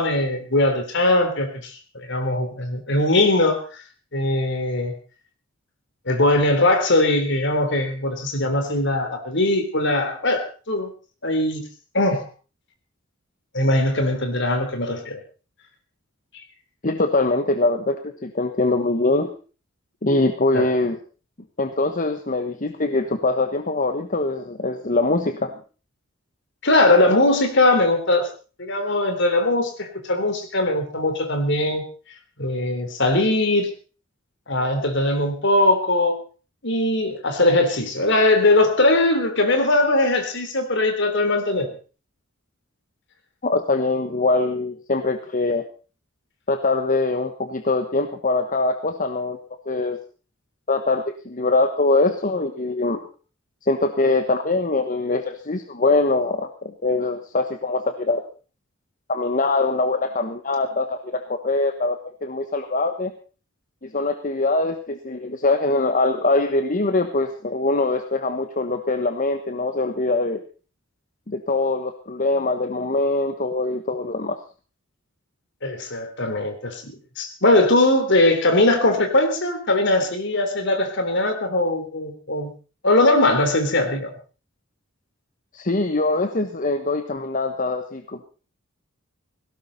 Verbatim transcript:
de We Are the Champions, que es, digamos, es un himno. Eh, el Bohemian Rhapsody, que digamos que por eso se llama así la, la película. Bueno, tú ahí me imagino que me entenderás a lo que me refiero. Sí, totalmente, la verdad que sí te entiendo muy bien. Y pues, entonces me dijiste que tu pasatiempo favorito es, es la música. Claro, la música, me gusta, digamos, dentro de la música, escuchar música, me gusta mucho también eh, salir, a entretenerme un poco y hacer ejercicio. De, de los tres, el que menos hago es ejercicio, pero ahí trato de mantener. Oh, está bien, igual siempre que tratar de un poquito de tiempo para cada cosa, ¿no? Entonces, tratar de equilibrar todo eso y siento que también el ejercicio, bueno, es así como salir a caminar, una buena caminata, salir a correr, la verdad que es muy saludable y son actividades que si se hacen al aire libre, pues uno despeja mucho lo que es la mente, no se olvida de, de todos los problemas del momento y todo lo demás. Exactamente, así es. Bueno, ¿tú eh, caminas con frecuencia? ¿Caminas así, haces largas caminatas o, o, o, o lo normal, lo esencial, digamos? Sí, yo a veces eh, doy caminatas así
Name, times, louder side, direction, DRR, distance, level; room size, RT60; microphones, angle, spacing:
voice 1, 0.0-1.8 2.1-3.6 4.1-4.9 6.1-10.9 11.2-11.7 11.9-12.2 13.5-15.2 20.5-20.7 26.6-28.3 28.6-31.8 32.4-33.7 34.5-36.2 36.6-41.7 75.6-82.5 82.8-84.1, left 2 dB, 60° left, 6 dB, 3.7 m, -20 dB
voice 2, 16.8-19.3 20.0-21.0 21.6-25.5 43.4-45.6 46.5-49.4 49.6-50.0 50.7-53.0 53.6-58.2 59.1-63.1 63.8-70.4 71.3-74.4 85.5-88.2, left 2 dB, 40° left, 7 dB, 1.3 m, -23 dB
18.5 x 16.5 x 4.2 m, 0.37 s
head